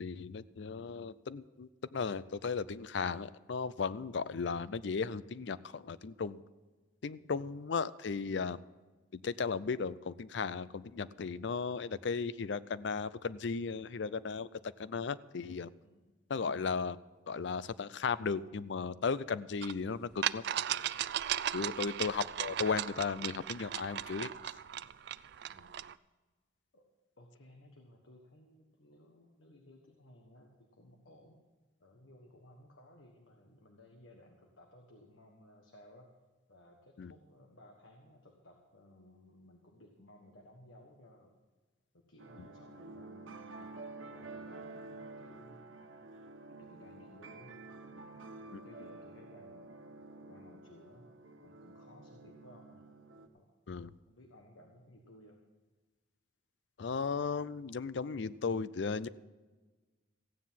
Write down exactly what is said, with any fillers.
thì nó, nó tính tính hơn tôi thấy là tiếng Hàn á, nó vẫn gọi là nó dễ hơn tiếng Nhật hoặc là tiếng Trung. Tiếng Trung á, thì à, thì chắc chắn là không biết rồi, còn tiếng Hàn còn tiếng Nhật thì nó ấy là cái hiragana với kanji, hiragana với katakana á, thì à, nó gọi là gọi là sao ta kham được, nhưng mà tới cái kanji thì nó nó cực lắm. Kiểu tôi tôi học tôi quen người ta người học tiếng Nhật ai cũng chữ. Ok, nói chung là tôi thấy nếu nếu đi theo tiếng Hàn á thì cũng ổn, nội dung cũng không khó gì, nhưng mà mình đang giai đoạn thực tập á, tôi cũng mong là sao á và kết Ừ. thúc ờ, ba tháng thực tập, ờ, mình cũng được mong người ta đóng dấu cho, rồi kiểu ờ, xong rồi ra mình ra Nhật Bản kiểu được người ta nhận luôn á, Ừ. chứ tôi thấy ra ra ngoài trường á mình cũng khó xin việc với ông ơi. không, Ừ. không biết ông có cảm giác như tôi không? Ờ, giống giống như tôi thì, ờ,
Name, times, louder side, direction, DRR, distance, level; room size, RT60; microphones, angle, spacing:
voice 1, 0.0-6.4 7.0-8.6 9.1-15.7 16.3-17.0 17.3-20.4 21.5-24.3 37.0-37.1 42.4-42.5 48.5-48.6 53.7-53.9 56.8-59.1, left 5 dB, 65° left, 17 dB, 0.5 m, -36 dB
sound 1, 19.6-19.7 20.2-25.9, right 11 dB, 55° right, 0.3 m, -36 dB
voice 2, 27.2-31.4 31.8-36.2 36.5-41.4 41.9-45.8 46.1-47.6 47.9-51.1 51.4-52.9 53.3-53.6 54.1-55.4, left 1 dB, 85° left, 2 dB, 1.5 m, -59 dB
sound 2, 42.2-53.3, right 3 dB, 85° right, 1.1 m, -50 dB
15.5 x 9.5 x 5.7 m, 1.3 s
head